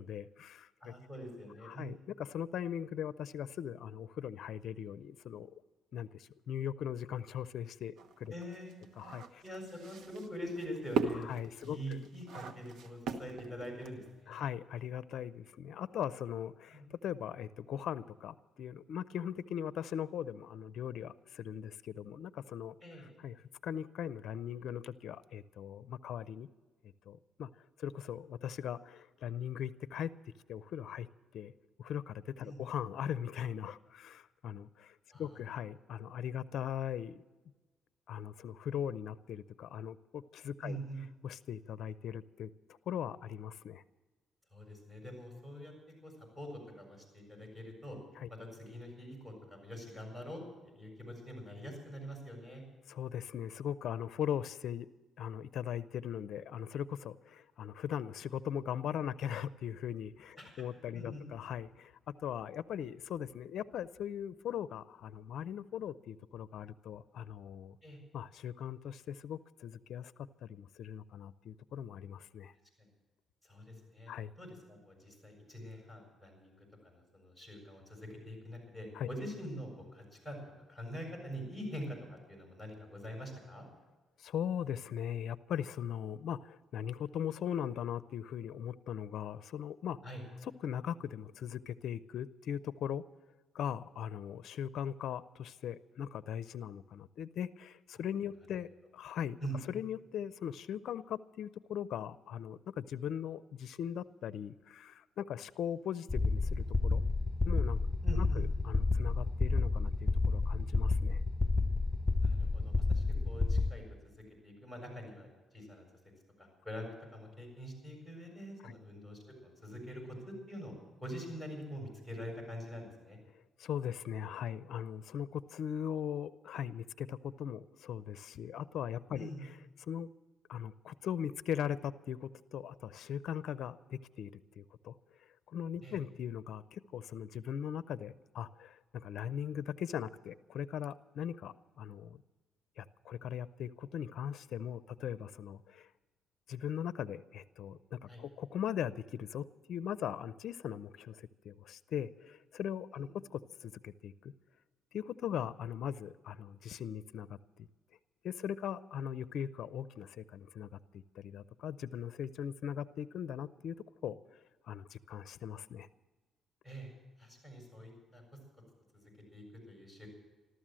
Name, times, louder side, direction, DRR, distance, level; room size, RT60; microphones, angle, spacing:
voice 1, 0.0-0.9 1.6-5.5 5.9-8.3 9.0-9.4 11.2-12.0 14.3-26.5 27.1-27.5 27.8-30.1 30.5-31.1 31.3-31.5 31.8-37.2 38.1-40.8 41.2-42.5 42.9-43.8 48.2-48.3 52.9-54.9 55.2-61.9 62.2-67.8 68.1-70.1 70.4-72.5 74.1-74.3 78.9-79.1 84.2-90.0 90.4-93.0 93.5-98.7 98.9-99.4 99.7-107.0 107.5-107.8 108.2-111.2 118.6-118.7 123.6-130.1 130.5-134.3 134.6-142.2 142.8-145.9 146.5-154.3 154.9-157.7 158.2-163.8 164.0-165.9, left 9 dB, 70° left, 15 dB, 0.5 m, -40 dB
voice 2, 0.8-1.9 8.3-8.9 9.4-11.3 11.6-14.4 16.7-16.9 22.8-23.1 32.4-32.6 35.1-35.4 40.6-41.0 44.5-45.7 46.0-48.0 48.3-52.6 60.4-60.6 60.9-61.2 67.8-68.0 72.8-72.9 73.4-80.4 80.7-83.7 90.0-90.2 99.4-99.6 108.0-108.4 112.2-113.8 114.4-115.9 116.4-120.7 121.0-123.2 129.2-129.4 135.8-136.0 148.1-148.2 152.9-153.1 166.6-166.9 167.2-168.2 168.9-169.0 169.3-170.1, equal, 5° right, 0 dB, 7.2 m, -45 dB
sound 1, 8.0-14.1, right 5 dB, 80° right, 1.1 m, -39 dB
sound 2, 106.1-113.7, left 3 dB, 15° left, 0.7 m, -30 dB
14.0 x 13.0 x 7.5 m, 1.2 s
cardioid pair, 90°, 0 cm